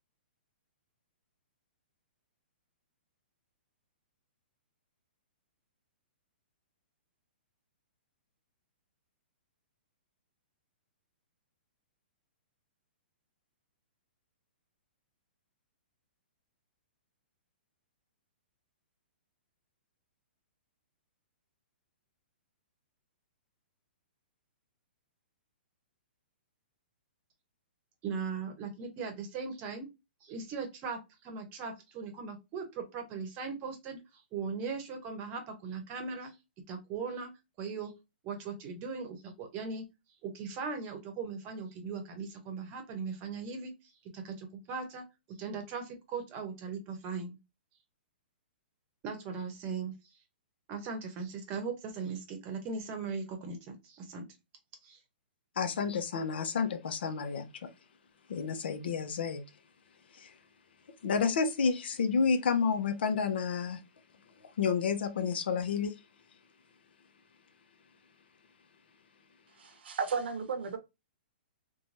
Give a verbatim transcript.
Na lakini pia at the same time isiwe trap kama trap tu, ni kwamba kuwe properly signposted, uonyeshwe kwamba hapa kuna kamera itakuona, kwa hiyo watch what you're doing. Utakuwa, yani ukifanya utakuwa umefanya ukijua kabisa kwamba hapa nimefanya hivi, kitakachokupata utaenda traffic court au utalipa fine. That's what I was saying. Asante Francisca, I hope sasa nimesikika, lakini summary iko kwenye chat. Asante. Asante sana, asante kwa summary actually. Inasaidia zaidi. Dada Sesi, sijui kama umepanda na nyongeza kwenye swala hili. Hapana, nilikuwa nimetoka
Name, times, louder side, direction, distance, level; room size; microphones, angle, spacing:
voice 1, 28.0-29.9 30.2-34.0 34.3-36.3 36.7-37.3 37.6-37.9 38.2-39.9 40.2-43.7 44.1-47.4 49.0-49.9 50.7-54.3 54.8-55.0, right 5 dB, 30° right, 0.8 m, -39 dB
voice 2, 55.6-57.7 58.3-59.4 60.1-60.3 61.0-63.8 64.4-66.0, left 5 dB, 70° left, 0.6 m, -30 dB
voice 3, 69.6-70.8, right 5 dB, 75° right, 0.7 m, -34 dB
3.0 x 2.2 x 2.6 m
hypercardioid pair, 145°, 6 cm